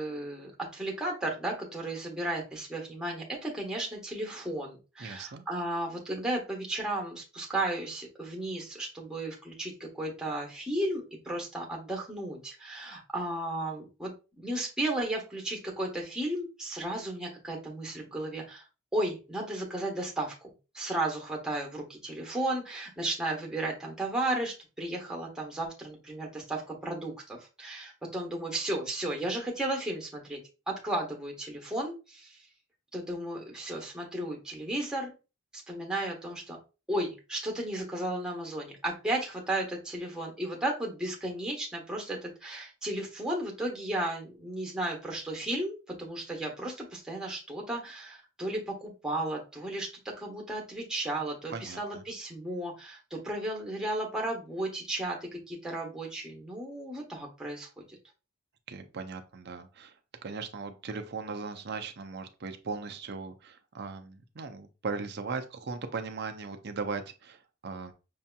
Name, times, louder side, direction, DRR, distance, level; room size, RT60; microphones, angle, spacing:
voice 1, 0.0-18.6 18.9-20.3 20.7-30.4 30.7-32.4 32.9-35.1 35.5-36.6 36.9-58.0, right 1 dB, 5° right, 0 dB, 1.1 m, -34 dB
voice 2, 5.0-5.4 51.5-52.0 58.7-59.9 60.2-67.9, right 4 dB, 55° right, 7 dB, 0.6 m, -38 dB
6.1 x 2.8 x 2.3 m, 0.30 s
head